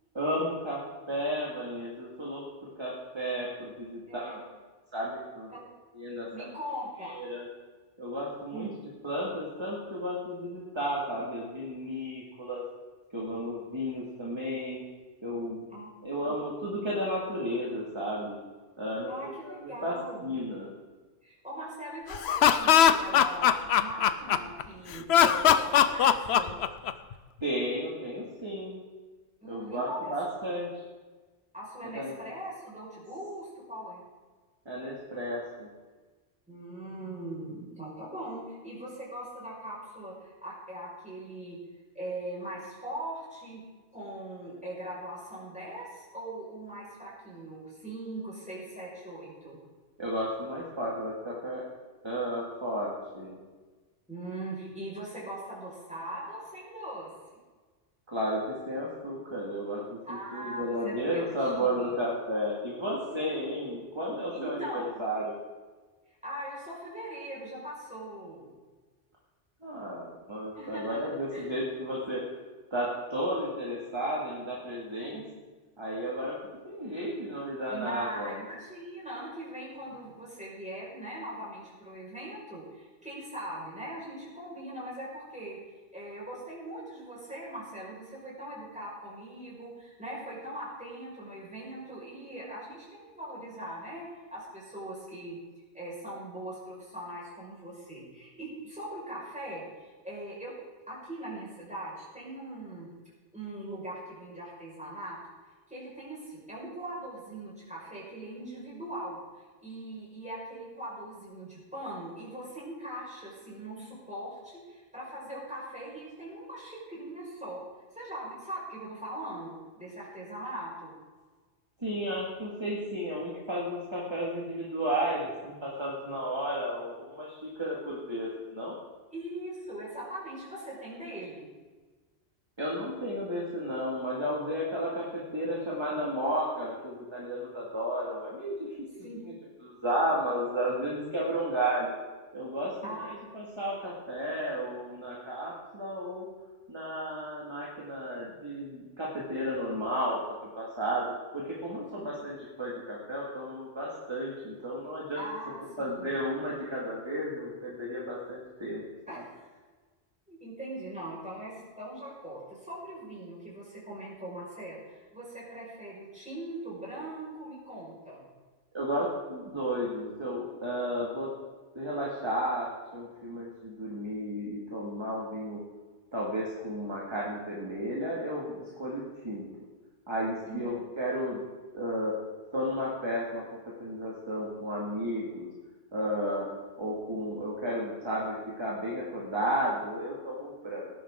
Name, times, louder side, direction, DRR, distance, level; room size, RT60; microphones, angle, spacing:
voice 1, 0.1-0.8 1.1-4.4 4.9-5.5 5.9-6.3 7.0-7.5 8.0-8.7 9.0-12.6 13.1-14.8 15.2-15.7 16.0-18.4 18.8-19.9 20.2-20.7 27.4-28.8 29.4-30.7 31.9-32.2 34.7-35.7 50.0-51.6 52.0-53.4 58.1-65.4 69.6-72.2 72.7-75.2 75.8-76.4 76.6-78.4 121.8-128.7 132.6-138.5 139.0-139.1 139.6-141.9 142.3-146.3 146.7-150.2 150.6-151.1 151.3-155.2 155.8-158.8 159.1-159.2 168.7-171.3 171.8-175.6 176.1-179.5 180.1-181.5 181.7-182.1 182.5-185.5 185.9-186.5 186.8-190.9, equal, 25° right, -4 dB, 2.1 m, -33 dB
voice 2, 4.1-4.4 5.5-5.7 6.3-7.2 8.5-8.7 15.7-16.4 19.1-20.3 21.2-26.6 29.4-30.0 31.5-34.0 36.5-41.6 42.0-43.6 43.9-49.6 54.1-57.1 60.0-61.9 63.1-63.2 64.3-65.0 66.2-68.5 70.5-71.0 71.3-71.5 75.1-75.2 77.7-85.6 85.9-95.4 95.7-100.5 100.9-102.9 103.3-105.2 105.7-109.2 109.6-117.6 117.9-120.9 129.1-131.5 139.0-139.2 142.8-143.3 152.0-152.1 155.2-156.1 159.1-159.5 160.3-168.2 180.5-180.7, right 1 dB, 5° right, -6 dB, 5.2 m, -41 dB
Laughter, 22.1-24.6 25.1-27.1, left 9 dB, 70° left, 0.9 m, -21 dB
18.5 x 10.5 x 3.7 m, 1.3 s
omnidirectional pair, 1.2 m